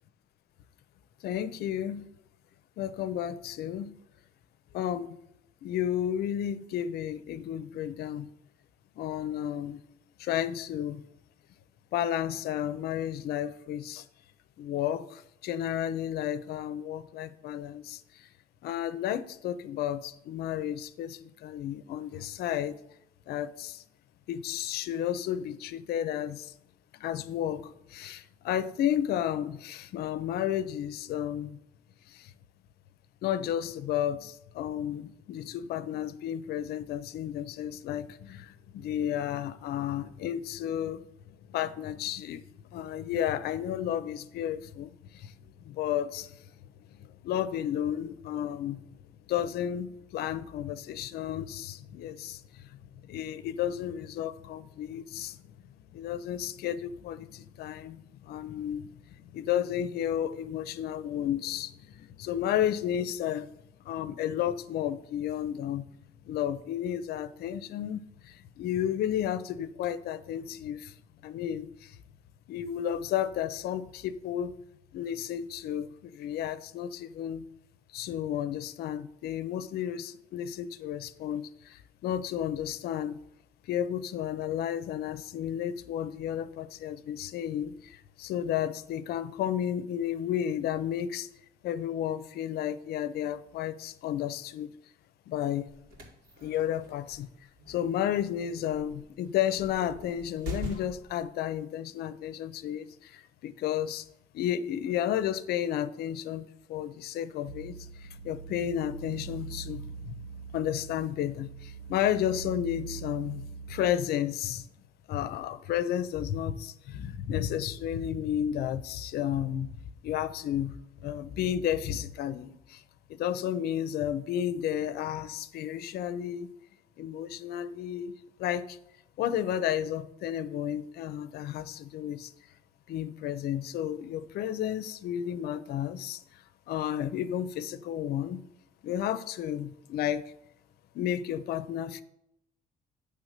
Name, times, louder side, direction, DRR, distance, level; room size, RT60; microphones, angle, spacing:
voice 1, 1.2-2.0 2.8-3.9 4.7-5.1 5.6-8.2 9.0-9.8 10.3-11.0 11.9-14.0 14.6-15.0 15.4-18.0 18.6-21.1 21.4-22.7 23.3-23.7 24.3-26.4 27.0-27.6 27.9-28.2 28.4-31.5 33.2-38.1 38.8-41.0 41.5-42.4 42.7-44.9 45.8-46.3 47.2-48.8 49.3-49.9 50.1-52.3 53.1-55.3 56.0-57.3 57.6-58.0 58.3-58.8 59.3-61.7 62.2-63.5 63.9-65.8 66.3-68.0 68.6-70.8 71.2-71.7 72.5-74.5 74.9-75.9 76.2-77.4 77.9-81.5 82.0-83.1 83.7-87.7 88.2-91.3 91.6-94.7 95.3-95.6 96.4-97.3 97.7-102.8 103.4-104.0 104.4-106.4 106.7-107.7 108.3-109.8 110.5-111.5 111.9-113.4 113.7-114.6 115.1-116.7 117.0-119.7 120.0-120.7 121.0-122.5 123.2-126.5 127.0-128.1 128.4-128.6 129.2-132.3 132.9-136.2 136.7-138.4 138.8-140.2 141.0-142.0, left 10 dB, 70° left, 14 dB, 0.5 m, -32 dB
sound 1, 95.7-101.2, equal, 80° right, 2.1 m, -43 dB
sound 2, 107.5-113.8, right 5 dB, 50° right, 0.6 m, -42 dB
8.7 x 3.4 x 6.5 m, 0.79 s
cardioid pair, 110°, 17 cm